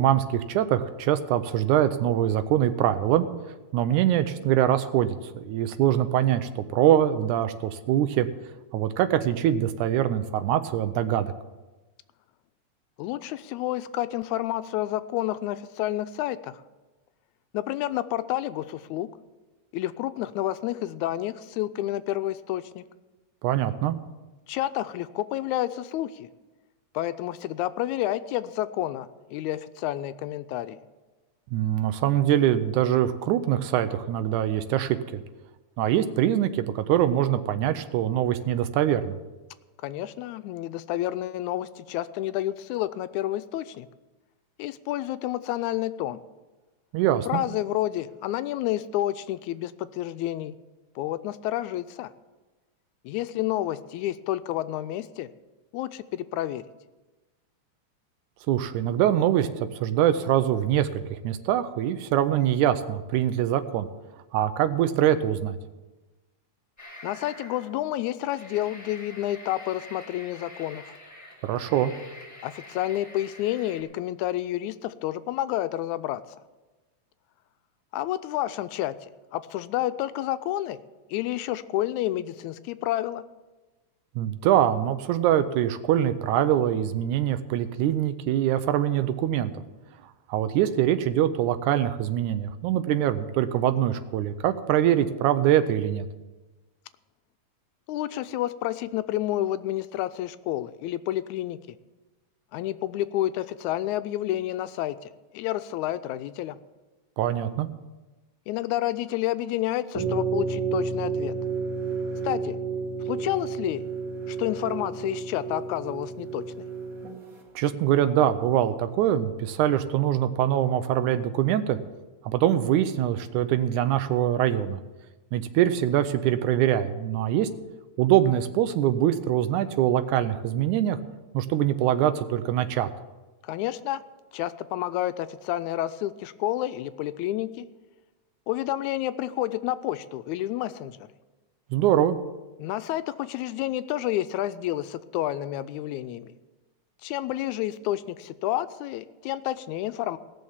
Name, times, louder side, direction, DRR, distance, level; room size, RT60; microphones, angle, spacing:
voice 1, 0.0-3.3 3.7-8.3 8.7-11.3 23.4-24.0 31.5-35.2 35.8-39.2 46.9-47.4 58.5-63.9 64.3-65.6 71.4-71.9 84.2-89.5 90.3-96.1 107.2-107.7 117.6-121.8 122.2-124.8 125.3-127.5 128.0-131.0 131.3-132.9 141.7-142.2, right 11 dB, 85° right, 10 dB, 2.1 m, -23 dB
voice 2, 13.0-16.5 17.5-19.1 19.7-22.8 24.5-26.3 27.0-30.8 39.8-43.9 44.6-46.2 47.3-50.5 51.0-52.1 53.1-55.3 55.7-56.6 67.0-70.8 72.4-76.2 77.9-80.8 81.1-83.2 97.9-101.6 102.5-106.6 108.5-111.3 112.2-112.6 113.1-113.8 114.3-116.4 133.4-134.0 134.3-137.7 138.5-141.1 142.6-146.3 147.0-150.2, left 14 dB, 80° left, 13 dB, 1.9 m, -29 dB
sound 1, 66.8-67.8 68.2-73.8, left 2 dB, 15° left, 0.6 m, -46 dB
sound 2, 109.9-117.4, right 5 dB, 40° right, 1.4 m, -31 dB
17.0 x 6.4 x 7.1 m, 1.2 s
omnidirectional pair, 3.4 m